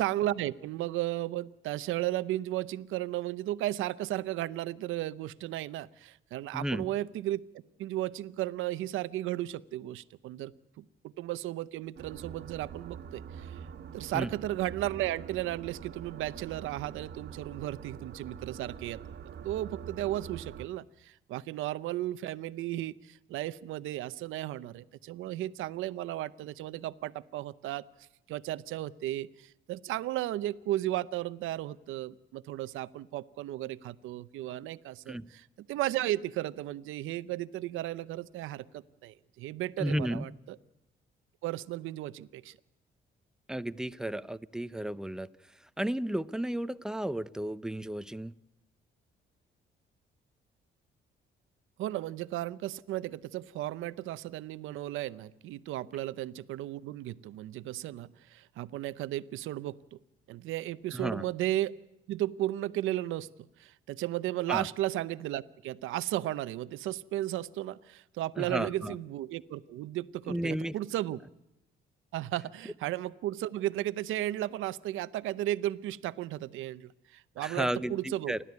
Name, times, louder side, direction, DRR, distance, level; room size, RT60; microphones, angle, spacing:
voice 1, 0.0-7.5 7.8-10.5 10.8-10.9 11.2-13.6 13.9-19.0 19.4-27.8 28.3-40.6 41.4-42.6 51.8-60.0 60.3-61.8 62.1-63.3 63.6-71.2 72.1-78.4, right 14 dB, 90° right, 16 dB, 0.7 m, -34 dB
voice 2, 6.5-6.8 14.1-14.3 35.1-35.3 39.8-40.3 43.5-45.3 45.8-48.3 60.9-61.2 64.5-64.7 68.4-68.9 70.3-70.7 77.4-78.4, right 1 dB, 5° right, 13 dB, 0.8 m, -33 dB
sound 1, 12.0-20.7, right 7 dB, 60° right, 1.5 m, -45 dB
29.5 x 12.5 x 9.5 m, 0.87 s
cardioid pair, 90°, 20 cm